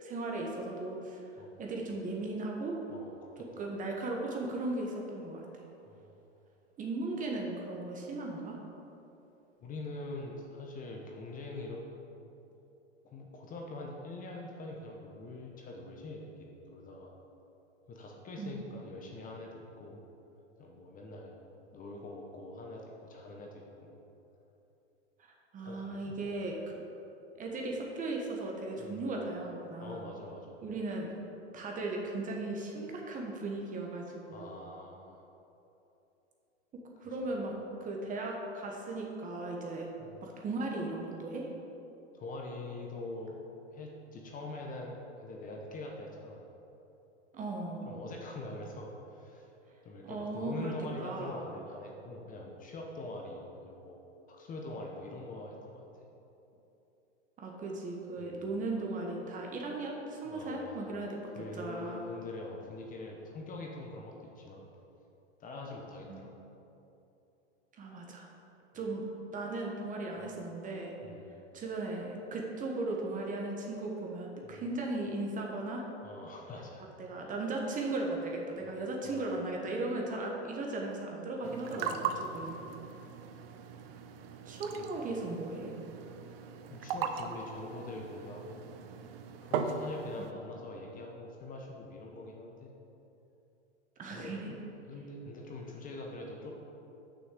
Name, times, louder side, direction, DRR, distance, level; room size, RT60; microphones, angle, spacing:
voice 1, 0.0-1.2 1.6-2.8 3.6-5.6 6.8-8.6 18.4-18.6 25.5-26.7 27.4-30.0 30.6-31.1 31.5-34.5 36.7-37.5 37.8-39.9 40.2-41.5 47.3-47.9 50.0-50.7 51.0-51.4 57.4-61.2 61.6-62.1 66.1-66.2 67.8-68.3 68.7-69.0 69.3-70.9 71.5-75.8 77.0-82.5 84.4-85.7 94.0-94.5, right 2 dB, 20° right, 0 dB, 1.2 m, -37 dB
voice 2, 1.4-1.7 2.9-3.7 5.7-6.2 9.6-11.8 13.0-17.1 17.9-20.0 20.6-21.4 21.7-24.0 25.6-26.2 28.8-29.1 29.8-30.6 34.3-35.3 37.1-37.4 40.0-40.2 42.1-43.4 43.7-46.4 47.8-49.5 49.8-54.0 54.3-55.8 58.2-58.4 60.2-61.0 61.3-64.7 65.4-66.3 70.2-70.3 71.0-71.3 74.4-74.6 76.0-76.8 78.6-78.7 79.0-79.3 81.7-82.7 84.7-84.9 86.7-88.7 89.4-92.7 94.0-94.6 94.9-96.5, left 2 dB, 25° left, 0 dB, 1.0 m, -44 dB
sound 1, 81.4-90.3, right 6 dB, 55° right, 0.7 m, -39 dB
6.3 x 6.3 x 7.5 m, 3.0 s
hypercardioid pair, 125°, 35 cm